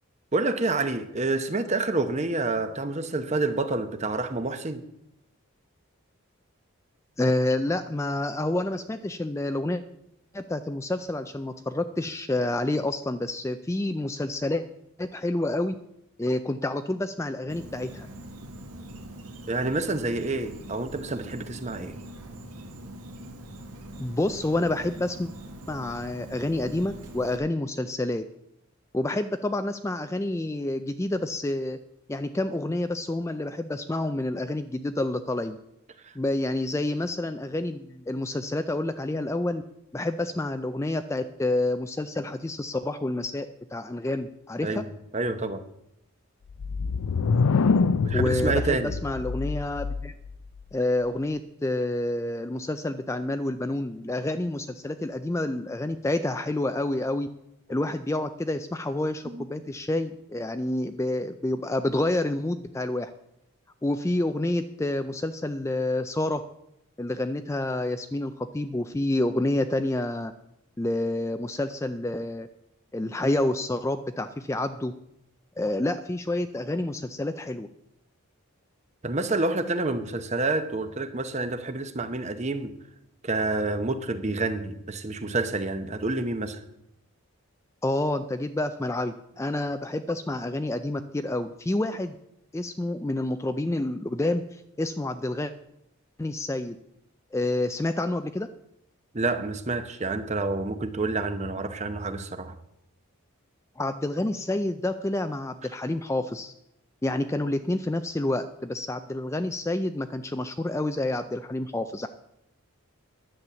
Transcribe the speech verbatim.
بقول لك ايه يا علي، آه، سمعت اخر اغنيه بتاع مسلسل فهد البطل بتاع رحمه محسن؟ آه لا، ما هو انا ما سمعتش ال- الاغنيه بتاعت المسلسل علشان ما اتفرجتش آه، عليه اصلا. بس في مسلسلات حلوه قوي. آه كنت على طول بسمع الاغاني بتاعتها. يعني مثلا زي ايه؟ او انت مثلا بتحب تسمع ايه؟ بص، هو انا بحب اسمع آه، اغاني قديمه واغاني مسلسلات، وبحب طبعا اسمع اغاني جديده. بس آه، يعني كام اغنيه بس هما اللي بحب اسمعهم من الاغاني الجديده اللي طالعين. ب- يعني زي مثلا اغاني المسلسلات اقول لك عليها الاول. بحب اسمع الاغنيه بتاعت آه، مسلسل حديث الصباح والمساء بتاع انغام، عارفها؟ ايوه ايوه طبعا. بتحب تسمع ايه وبحب تاني؟ اسمع الاغنيه آه، اغنيه آه، المسلسل بتاع المال والبنون. الاغاني المسلسلات القديمه الاغاني بتاعتها حلوه قوي قوي. الواحد بيقعد كده يسمعها وهو يشرب كوبايه الشاي، يعني ب- بيبقى بتغير المود بتاع الواحد. وفي أغنية مسلسل سارة اللي غنتها ياسمين الخطيب. وفي أغنية تانية لمسلسل الحياة والسراب بتاع فيفي عبده. آه، لا، في شوية أغاني مسلسلات حلوة. طب مثلا لو احنا اتكلمنا من المسلسلات وقلت لك مثلا انت بتحب تسمع مين قديم كمطرب بيغني بس مش مسلسل، يعني هتقول لي مين مثلا؟ آه أنت جيت بقى في ملعبي. أنا بحب أسمع أغاني قديمة كتير قوي. في واحد اسمه من المطربين القدام، اسمه عبد الغني السيد. آه، سمعت عنه قبل كده؟ لا ما سمعتش، يعني انت لو ممكن تقول لي عنه، انا ما اعرفش عنه حاجه الصراحه. عبد الغني السيد ده طلع مع عبد الحليم حافظ. يعني كانوا الاتنين في نفس الوقت، بس عبد الغني السيد ما كانش مشهور قوي زي عبد الحليم حافظ.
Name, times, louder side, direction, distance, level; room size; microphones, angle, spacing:
voice 1, 0.3-4.8 19.5-22.0 36.0-36.1 44.6-44.8 45.1-45.6 48.0-48.9 59.3-59.5 79.0-82.7 83.2-86.6 99.1-102.6, right 3 dB, 30° right, 0.8 m, -28 dB
voice 2, 7.2-9.8 10.3-14.6 15.0-15.7 16.2-18.1 24.0-25.3 25.7-28.2 28.9-31.8 32.1-35.6 36.2-39.6 39.9-44.8 48.1-50.1 50.7-57.3 57.7-63.1 63.8-66.4 67.0-70.3 70.8-72.5 72.9-74.9 75.6-77.7 87.8-92.1 92.5-95.5 96.2-96.8 97.3-98.5 103.8-106.5 107.0-112.1, left 1 dB, 15° left, 0.3 m, -28 dB
Insect, 17.5-27.4, right 1 dB, 90° right, 1.6 m, -43 dB
sound 1, 46.5-50.3, left 4 dB, 80° left, 0.5 m, -25 dB
11.0 x 8.6 x 6.8 m
head